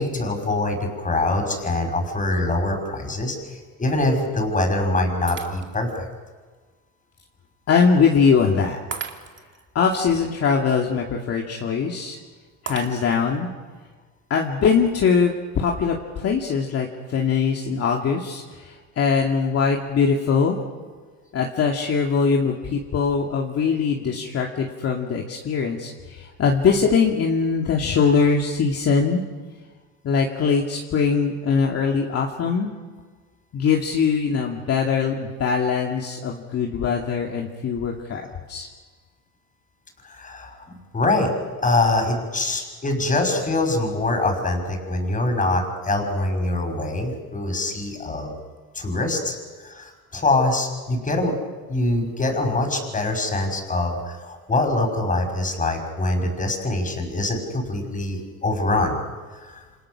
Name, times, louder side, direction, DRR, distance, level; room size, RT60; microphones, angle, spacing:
voice 1, 0.0-6.1 40.1-41.3 41.6-48.4 48.7-49.4 49.6-51.3 51.7-59.0 59.4-59.6, left 2 dB, 25° left, 4 dB, 5.6 m, -24 dB
Shatter, 5.3-6.0 6.5-6.6 8.9-9.6 12.7-13.4, right 6 dB, 35° right, 2.4 m, -36 dB
voice 2, 7.7-8.8 9.7-12.2 12.6-13.5 14.3-20.6 21.3-29.2 30.0-32.7 33.5-38.7 58.7-58.8, left 5 dB, 45° left, 0 dB, 2.5 m, -22 dB
28.5 x 26.0 x 6.4 m, 1.4 s
supercardioid pair, 100°, 33 cm